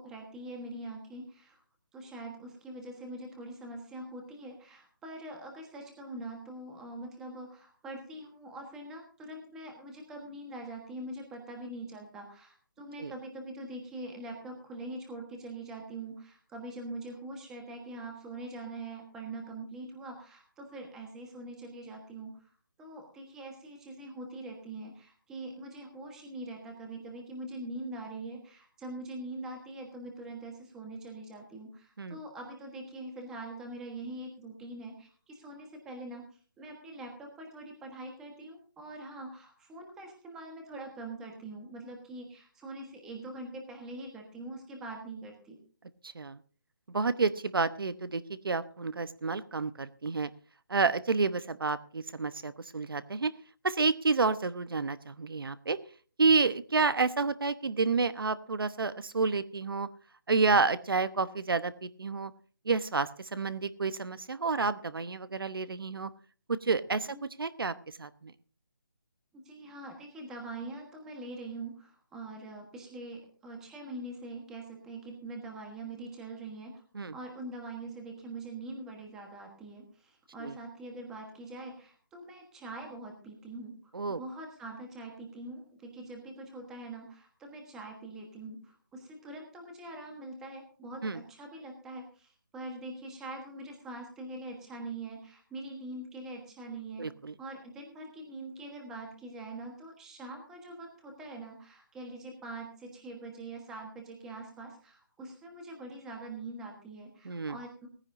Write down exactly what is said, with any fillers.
रहती है मेरी आँखें, तो शायद उसकी वजह से मुझे थोड़ी समस्या होती है। पर अगर सच कहूँ ना तो अ, मतलब पढ़ती हूँ और फिर ना तुरंत मैं मुझे कब नींद आ जाती है मुझे पता भी नहीं चलता। तो मैं जी। कभी-कभी तो देखिए लैपटॉप खुले ही छोड़ के चली जाती हूँ। कभी जब मुझे होश रहता है कि हाँ, अब सोने जाना है, पढ़ना कंप्लीट हुआ, तो फिर ऐसे ही सोने चली जाती हूँ। तो देखिए ऐसी चीज़ें होती रहती हैं कि मुझे होश ही नहीं रहता कभी-कभी कि मुझे नींद आ रही है। जब मुझे नींद आती है तो मैं तुरंत ऐसे सोने चली जाती हूँ। हुँ। तो अभी तो देखिए फ़िलहाल का मेरा यही एक रूटीन है कि सोने से पहले ना मैं अपने लैपटॉप पर थोड़ी पढ़ाई करती हूँ और हाँ, फ़ोन का इस्तेमाल मैं थोड़ा कम करती हूँ। मतलब कि सोने से एक दो घंटे पहले ही करती हूँ, उसके बाद नहीं करती। अच्छा, बहुत ही अच्छी बात है ये तो देखिए कि आप फ़ोन का इस्तेमाल कम करती हैं। अ, चलिए बस अब आपकी समस्या को सुलझाते हैं। बस एक चीज़ और ज़रूर जानना चाहूँगी यहाँ पे कि क्या ऐसा होता है कि दिन में आप थोड़ा-सा सो लेती हों या चाय-कॉफ़ी ज़्यादा पीती हों या स्वास्थ्य संबंधी कोई समस्या हो और आप दवाइयाँ वग़ैरह ले रही हों? कुछ ऐसा कुछ है क्या आपके साथ में? जी हाँ, देखिए दवाइयाँ तो मैं ले रही हूँ और अ, पिछले अ, छह महीने से कह सकते हैं कि मैं दवाइयाँ मेरी चल रही हैं हुँ, और उन दवाइयों से देखिए मुझे नींद बड़ी ज़्यादा आती है। और जी। साथ ही अगर बात की जाए तो मैं चाय बहुत पीती हूँ, ओह! बहुत ज़्यादा चाय पीती हूँ। देखिए जब भी कुछ होता है ना तो मैं चाय पी लेती हूँ। उससे तुरंत तो मुझे आराम मिलता है, बहुत हुँ, अच्छा भी लगता है। पर देखिए शायद वो मेरे स्वास्थ्य के लिए अच्छा नहीं है, मेरी नींद के लिए अच्छा नहीं है। बिल्कुल। और दिन भर की नींद की अगर बात की जाए ना तो शाम का जो वक़्त होता है ना, कह लीजिए पाँच से छह बजे या सात बजे के आस-पास, उसमें मुझे बड़ी ज़्यादा नींद आती है। हुँ, और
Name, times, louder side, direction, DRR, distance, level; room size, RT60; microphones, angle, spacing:
voice 1, 0.0-1.6 1.9-22.5 22.8-36.2 36.6-45.6 67.1-67.2 69.3-76.8 77.1-97.1 97.4-107.9, right 2 dB, 5° right, 2 dB, 1.3 m, -43 dB
voice 2, 46.0-46.4 46.9-50.3 50.7-53.3 53.6-55.8 56.2-59.9 60.3-62.3 62.6-66.1 66.6-67.7 68.0-68.3 76.9-77.1 80.4-80.6 83.9-84.2 91.0-91.2 97.0-97.3 107.2-107.6, right 4 dB, 75° right, 14 dB, 1.0 m, -29 dB
17.5 x 15.0 x 2.7 m, 0.40 s
hypercardioid pair, 175°, 12 cm